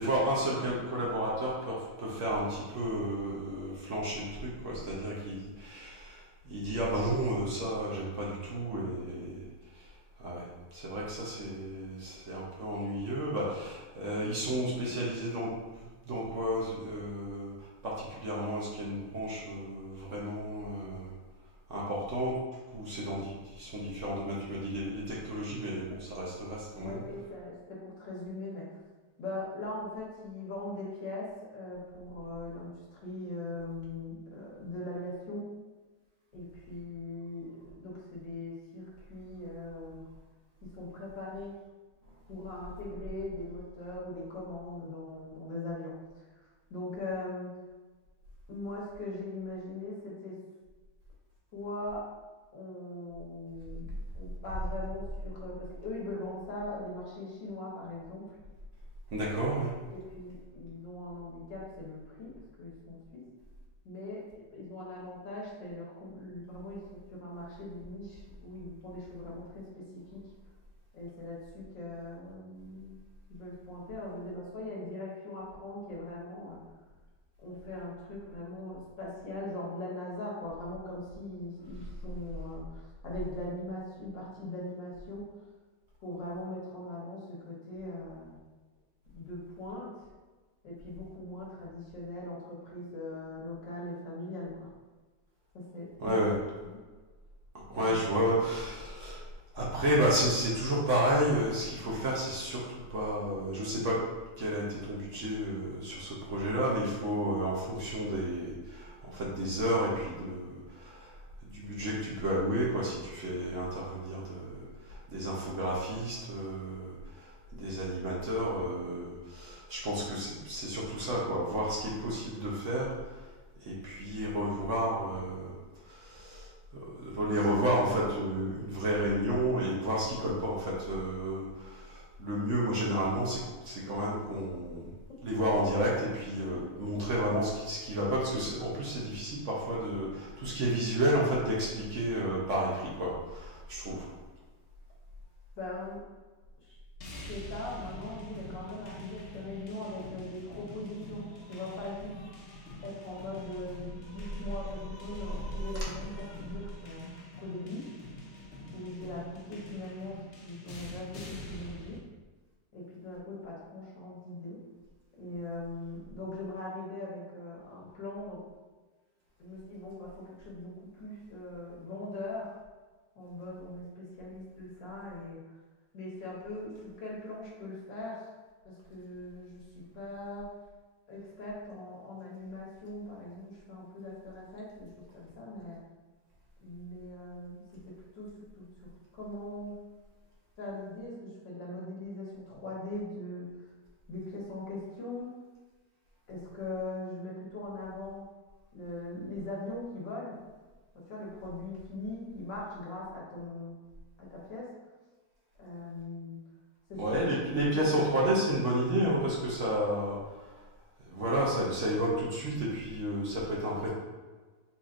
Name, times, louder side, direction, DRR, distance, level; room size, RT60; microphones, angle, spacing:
voice 1, 0.0-9.5 9.7-9.9 10.2-15.5 16.1-21.1 21.7-22.3 22.7-27.0 59.1-59.7 96.0-96.3 97.7-99.3 99.5-104.0 104.4-111.1 111.4-123.3 123.6-126.5 126.8-134.9 135.2-144.1 207.0-210.5 211.1-213.9, equal, 55° right, -5 dB, 1.0 m, -32 dB
voice 2, 26.7-28.8 29.2-35.5 36.3-37.5 37.8-38.8 39.1-40.1 40.6-41.6 42.3-45.9 46.7-47.5 48.5-50.3 51.5-52.1 52.5-58.4 59.9-62.3 62.6-63.2 63.9-70.2 70.9-73.0 73.3-76.6 77.4-85.3 86.0-88.4 89.1-89.9 90.6-94.7 95.5-96.2 96.6-96.8 97.7-98.2 145.6-146.0 146.6-146.8 147.3-152.2 152.8-157.0 157.4-157.9 158.7-162.0 162.7-164.6 165.2-168.5 169.4-172.6 173.2-175.5 175.9-178.3 178.7-180.6 181.1-185.8 186.6-189.8 190.6-193.5 194.1-195.3 196.3-198.3 198.7-200.4 201.1-203.8 204.2-204.7 205.6-206.4 206.9-207.0 207.7-207.9, left 2 dB, 85° left, -4 dB, 1.9 m, -41 dB
sound 1, 147.0-162.0, left 1 dB, 55° left, 0.8 m, -45 dB
4.3 x 4.2 x 2.5 m, 1.3 s
omnidirectional pair, 1.9 m